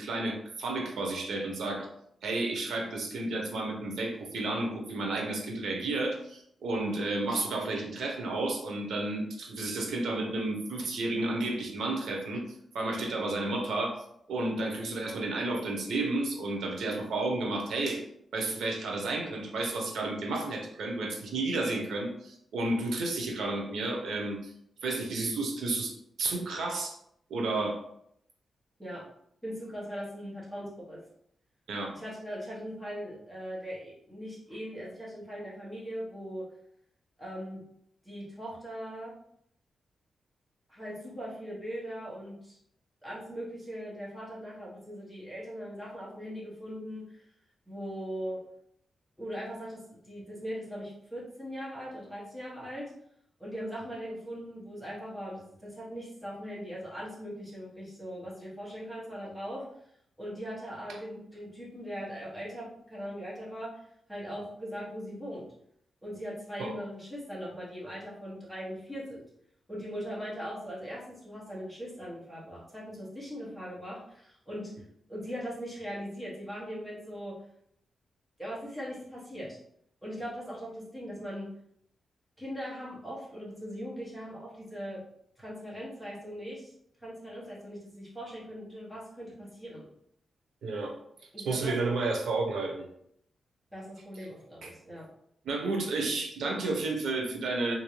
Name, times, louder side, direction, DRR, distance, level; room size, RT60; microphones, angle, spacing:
voice 1, 0.0-1.9 2.2-12.4 12.7-14.0 14.3-18.0 18.3-24.5 24.8-26.9 27.3-27.8 31.7-32.0 66.6-66.8 90.6-90.9 91.4-92.9 94.6-94.7 95.4-97.8, right 2 dB, 85° right, 2 dB, 0.7 m, -31 dB
voice 2, 29.4-31.0 31.9-36.5 37.2-37.6 38.0-39.1 40.7-42.6 43.0-47.2 47.7-48.4 49.2-52.9 53.4-59.6 60.2-65.5 66.0-69.3 69.7-74.7 75.1-77.4 78.4-79.6 80.0-81.5 82.4-85.0 85.4-86.7 87.0-89.9 91.3-91.7 93.7-95.1, equal, ahead, -7 dB, 1.0 m, -40 dB
3.5 x 2.6 x 3.0 m, 0.72 s
wide cardioid pair, 180°, 0 cm